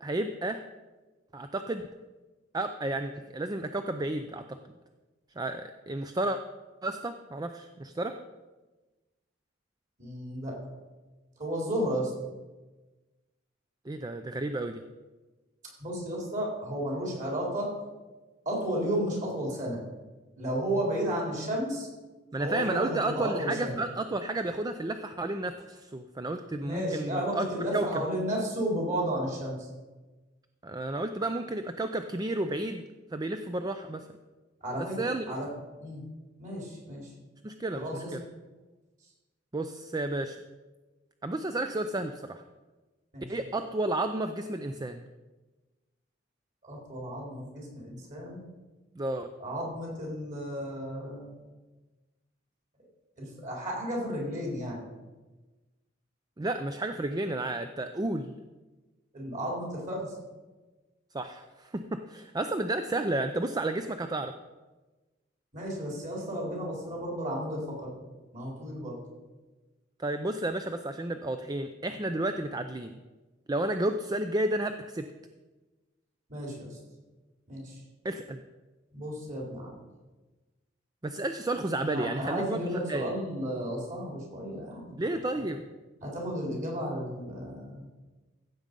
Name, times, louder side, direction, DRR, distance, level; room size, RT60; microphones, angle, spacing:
voice 1, 0.0-0.6 1.3-1.9 2.5-4.4 5.4-6.4 6.8-8.2 13.9-14.8 22.3-27.5 27.7-27.9 30.6-32.8 33.1-34.1 34.8-35.3 37.4-38.2 39.5-40.4 41.2-42.4 43.3-45.0 49.0-49.3 56.4-58.3 61.1-64.3 70.0-73.0 73.5-75.1 78.0-78.4 81.0-82.6 82.9-83.1 85.0-85.6, right 2 dB, 20° right, 8 dB, 0.5 m, -32 dB
voice 2, 10.0-10.6 11.4-12.1 15.8-17.7 18.5-19.8 20.4-21.9 22.4-23.8 26.6-29.7 34.6-35.5 35.8-36.0 36.4-37.1 37.7-38.1 43.1-43.3 46.6-48.4 49.4-51.3 53.2-54.8 59.1-60.1 65.5-68.0 68.3-69.0 76.3-76.8 77.5-77.8 78.9-79.7 81.8-85.1 86.0-87.9, equal, 40° right, -2 dB, 4.1 m, -33 dB
15.0 x 7.5 x 5.3 m, 1.2 s
head